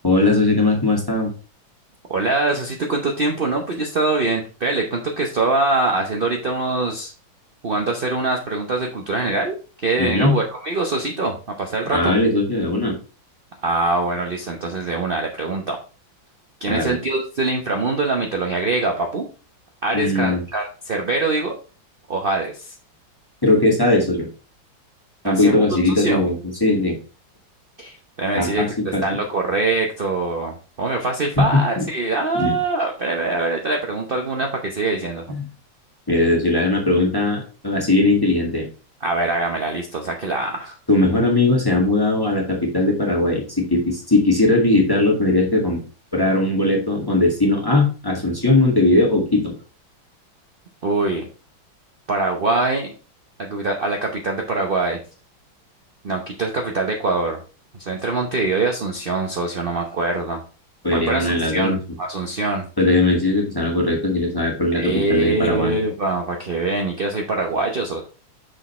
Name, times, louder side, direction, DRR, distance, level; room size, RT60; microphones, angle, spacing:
voice 1, 0.0-1.3 10.0-10.3 11.9-12.9 16.7-17.0 19.9-20.4 23.4-24.3 25.2-26.9 28.3-29.0 31.5-31.8 32.3-32.5 35.3-35.5 36.1-38.6 40.9-45.8 46.1-49.5 60.8-61.8 62.8-65.7, left 2 dB, 10° left, -1 dB, 1.6 m, -19 dB
voice 2, 2.1-7.1 7.6-12.2 13.6-15.8 16.6-19.3 19.8-21.5 22.1-22.7 25.2-26.3 27.8-35.4 39.0-40.8 50.8-51.3 52.1-52.9 53.4-55.0 56.0-57.4 57.8-60.4 60.9-62.7 64.7-68.0, right 3 dB, 50° right, 2 dB, 0.6 m, -23 dB
6.3 x 5.1 x 4.2 m, 0.35 s
omnidirectional pair, 2.2 m